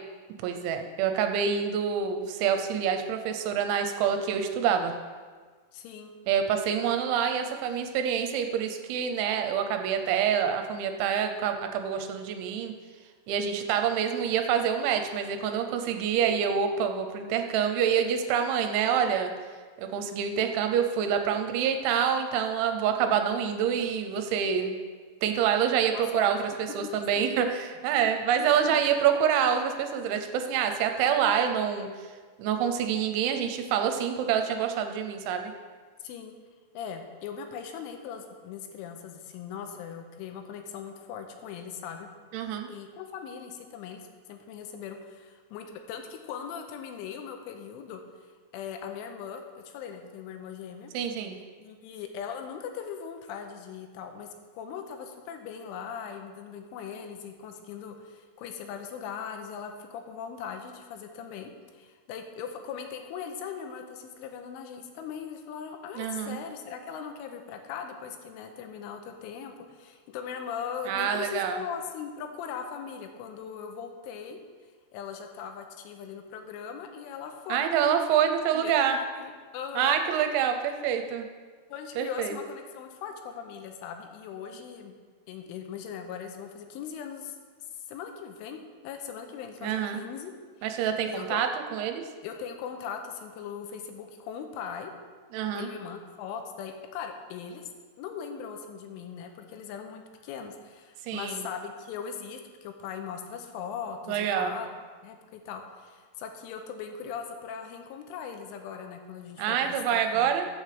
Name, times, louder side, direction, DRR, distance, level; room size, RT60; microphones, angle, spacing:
voice 1, 0.4-4.9 6.3-12.7 13.3-19.3 19.8-24.8 25.2-26.4 26.8-31.9 32.4-35.5 42.3-42.7 50.9-51.4 66.0-66.4 70.9-71.6 77.5-79.0 79.8-81.3 82.0-82.3 89.6-90.0 90.6-92.0 95.3-95.7 101.0-101.5 104.1-104.6 109.4-110.5, right 8 dB, 85° right, 6 dB, 2.9 m, -26 dB
voice 2, 5.7-6.1 25.9-26.3 27.1-27.5 28.4-29.1 36.0-36.3 36.7-42.1 42.7-50.9 51.6-54.3 54.5-74.4 74.9-78.0 78.5-80.0 81.7-85.0 85.3-87.4 87.9-90.3 90.6-90.7 91.1-91.5 92.2-94.9 95.5-97.7 98.0-104.7 105.0-110.4, left 7 dB, 90° left, 5 dB, 3.3 m, -40 dB
15.0 x 7.8 x 3.3 m, 1.5 s
omnidirectional pair, 5.5 m